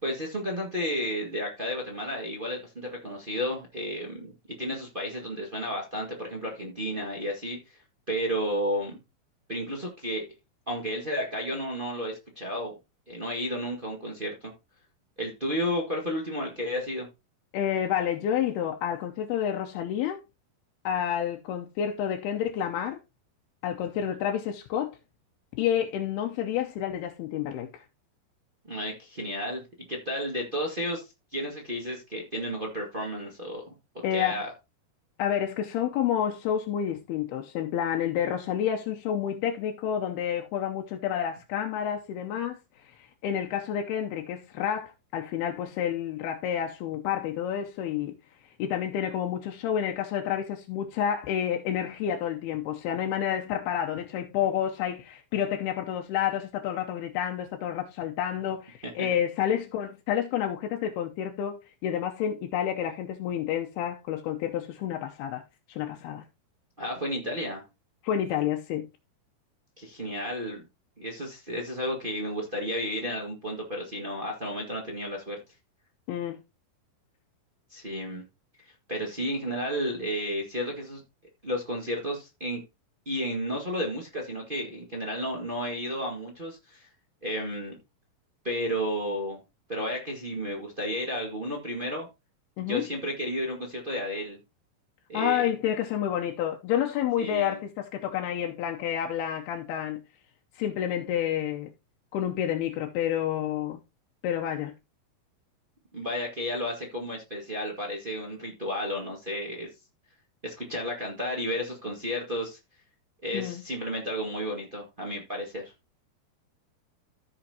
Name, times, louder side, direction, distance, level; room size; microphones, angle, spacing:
voice 1, 0.0-7.6 8.1-9.0 9.5-10.3 10.7-12.7 13.1-14.5 15.2-17.1 28.7-29.6 29.9-31.1 31.3-33.6 34.1-34.5 66.8-67.6 69.8-70.7 71.0-75.4 77.7-78.2 78.9-81.0 81.4-82.6 83.0-86.9 87.2-87.8 88.4-89.4 89.7-92.1 92.7-94.4 95.1-95.5 97.2-97.6 105.9-109.7 110.4-112.6 113.2-115.6, equal, 45° right, 0.6 m, -32 dB
voice 2, 17.5-20.2 20.8-23.0 23.6-24.9 25.6-27.8 34.0-34.4 35.2-42.6 43.2-48.2 48.6-65.4 65.7-66.2 68.0-68.9 76.1-76.4 92.6-92.8 95.1-100.0 100.6-101.7 102.1-103.8 104.2-104.7 113.3-113.6, left 9 dB, 85° left, 2.8 m, -29 dB
14.5 x 5.7 x 2.8 m
omnidirectional pair, 4.4 m